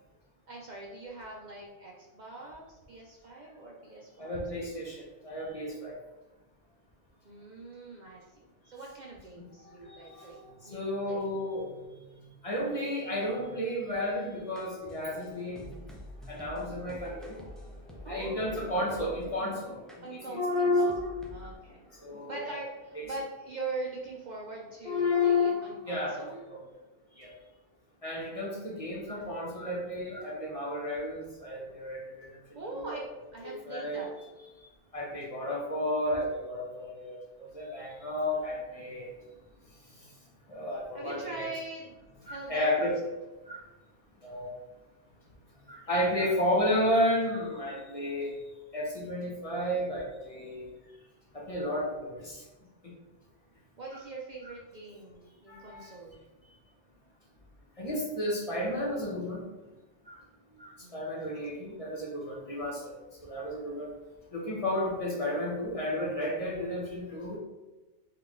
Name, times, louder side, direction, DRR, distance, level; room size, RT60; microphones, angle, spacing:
voice 1, 0.5-4.8 7.2-10.4 10.6-11.3 18.0-18.6 20.0-20.9 21.3-21.9 22.3-26.5 28.2-28.7 32.6-33.0 33.3-34.1 40.9-41.9 42.2-42.9 53.8-56.2 60.8-61.3, right 2 dB, 50° right, -2 dB, 0.6 m, -42 dB
voice 2, 4.2-5.9 9.4-11.7 12.4-15.7 16.3-21.2 22.0-22.3 23.0-23.1 24.8-26.2 26.5-26.6 27.2-27.3 28.0-32.4 32.7-33.0 33.4-34.0 34.9-37.2 37.5-39.1 40.5-41.5 42.3-43.0 43.5-43.6 44.2-44.5 45.7-48.4 48.7-50.7 51.3-52.4 52.8-52.9 55.5-55.9 57.8-59.5 60.1-60.2 60.6-62.9 63.2-63.9 64.3-67.4, left 1 dB, 35° left, -3 dB, 0.8 m, -32 dB
sound 1, 14.5-19.4 19.9-20.0 20.6-20.7 20.9-21.5, left 1 dB, ahead, 0.4 m, -47 dB
3.9 x 3.2 x 3.7 m, 1.1 s
omnidirectional pair, 1.1 m